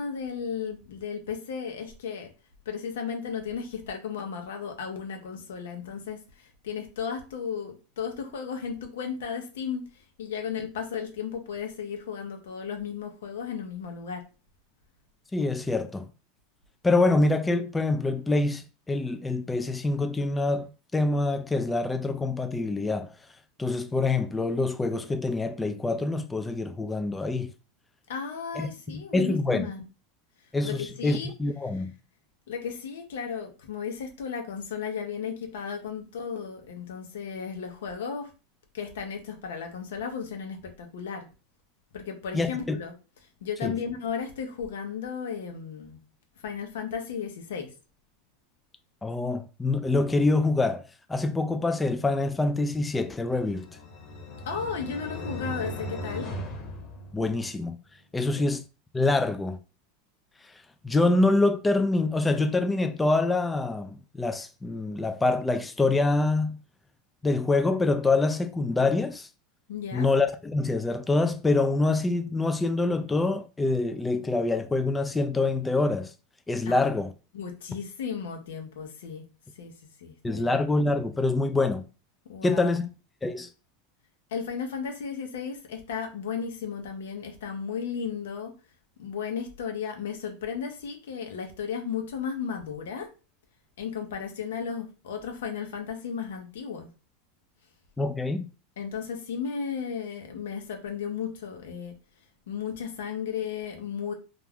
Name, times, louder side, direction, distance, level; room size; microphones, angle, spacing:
voice 1, 0.0-2.3 2.7-9.8 10.2-14.2 28.1-29.8 30.6-31.3 32.5-38.3 38.7-41.3 41.9-42.9 43.4-46.0 46.4-47.7 54.5-56.3 69.7-70.1 77.3-79.2 79.6-79.7 80.0-80.6 82.3-82.9 84.3-88.5 89.0-93.1 93.8-96.9 98.8-101.9 102.5-104.1, left 6 dB, 85° left, 0.7 m, -34 dB
voice 2, 15.3-16.1 16.8-20.7 20.9-23.1 23.6-27.5 28.6-29.7 30.5-31.9 42.3-42.8 43.6-43.7 49.0-50.8 51.1-53.7 57.1-57.8 58.1-58.6 58.9-59.6 60.8-66.6 67.2-69.3 69.9-76.1 76.5-77.1 80.2-81.8 82.4-82.8 83.2-83.5 98.0-98.5, left 2 dB, 10° left, 0.3 m, -25 dB
sound 1, 53.1-57.7, equal, 55° left, 1.1 m, -38 dB
2.4 x 2.3 x 3.4 m
hypercardioid pair, 110°, 0 cm